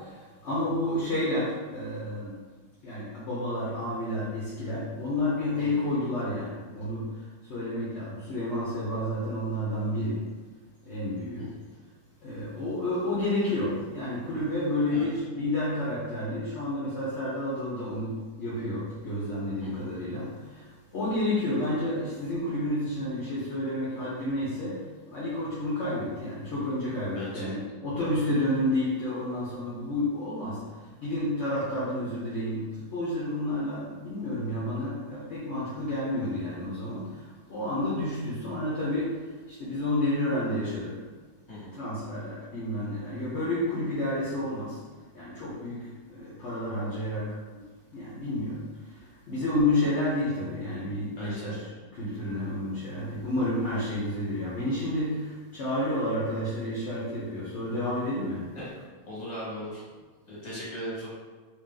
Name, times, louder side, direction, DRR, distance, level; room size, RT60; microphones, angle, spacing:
voice 1, 0.4-2.3 2.8-7.0 7.5-10.2 10.9-11.4 12.2-20.3 20.9-24.7 25.1-30.6 31.0-37.0 37.5-39.1 39.6-40.9 41.8-44.7 45.1-45.9 46.1-47.3 47.9-48.6 49.3-51.6 52.0-55.2 55.5-58.4, left 1 dB, 55° left, -8 dB, 0.8 m, -30 dB
voice 2, 27.1-27.6 41.5-41.7 51.2-51.6 58.5-58.7 59.0-59.8 60.3-61.2, equal, 25° left, -8 dB, 1.1 m, -39 dB
3.0 x 2.9 x 3.7 m, 1.4 s
omnidirectional pair, 2.2 m